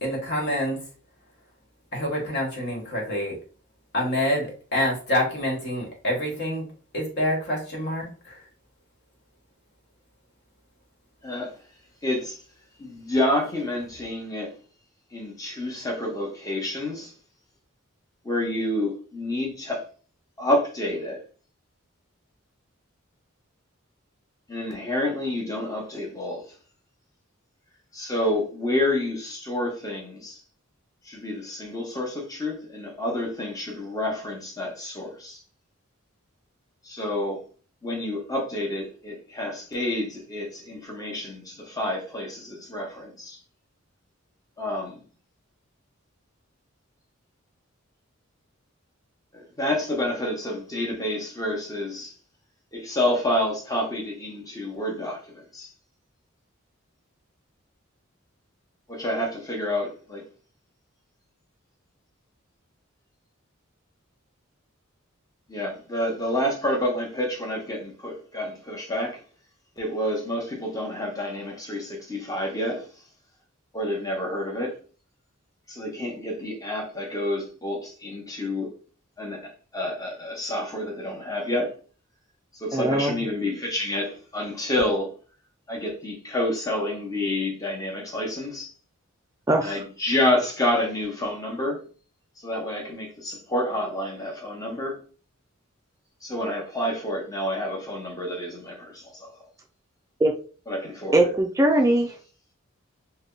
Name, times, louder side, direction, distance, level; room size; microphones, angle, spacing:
voice 1, 0.0-0.9 1.9-3.4 3.9-6.6 6.9-8.4, left 1 dB, 55° left, 1.4 m, -27 dB
voice 2, 11.2-11.6 12.0-12.4 12.8-14.5 15.1-17.1 18.2-19.8 20.4-21.2 24.5-26.5 27.9-30.4 31.0-35.4 36.8-37.4 37.8-43.4 44.6-45.0 49.6-52.1 52.7-55.7 58.9-60.2 65.5-69.2 69.8-72.8 73.7-74.8 75.7-78.7 79.2-81.7 82.6-85.1 85.7-88.7 89.6-91.8 92.4-95.0 96.2-99.3 100.7-101.3, left 1 dB, 15° left, 0.9 m, -28 dB
voice 3, 82.7-83.2 89.5-89.8 100.2-100.3 101.1-102.1, right 1 dB, 15° right, 0.3 m, -21 dB
3.3 x 2.2 x 3.8 m
head